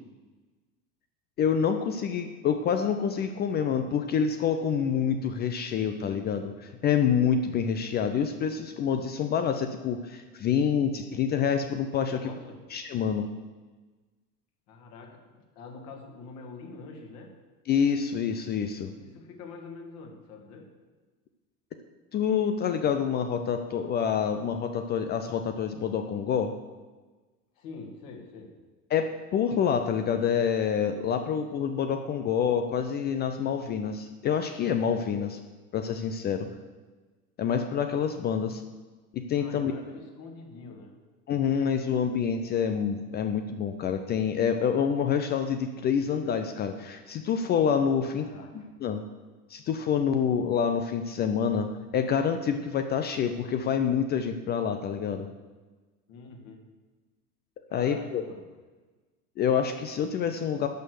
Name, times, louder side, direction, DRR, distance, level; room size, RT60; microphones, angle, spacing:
voice 1, 1.4-12.2 12.7-13.3 17.7-18.9 22.1-26.5 28.9-35.4 35.7-36.5 37.4-38.6 39.1-39.7 41.3-48.3 48.5-49.0 49.5-55.3 57.7-58.2 59.4-60.7, left 7 dB, 20° left, 7 dB, 0.5 m, -27 dB
voice 2, 12.1-12.6 14.7-17.3 19.0-20.7 27.6-28.5 39.4-41.0 48.0-48.5 56.1-56.6 57.7-58.4, left 4 dB, 45° left, 2 dB, 2.4 m, -45 dB
11.5 x 6.2 x 6.7 m, 1.3 s
figure-of-eight pair, 80°, 48 cm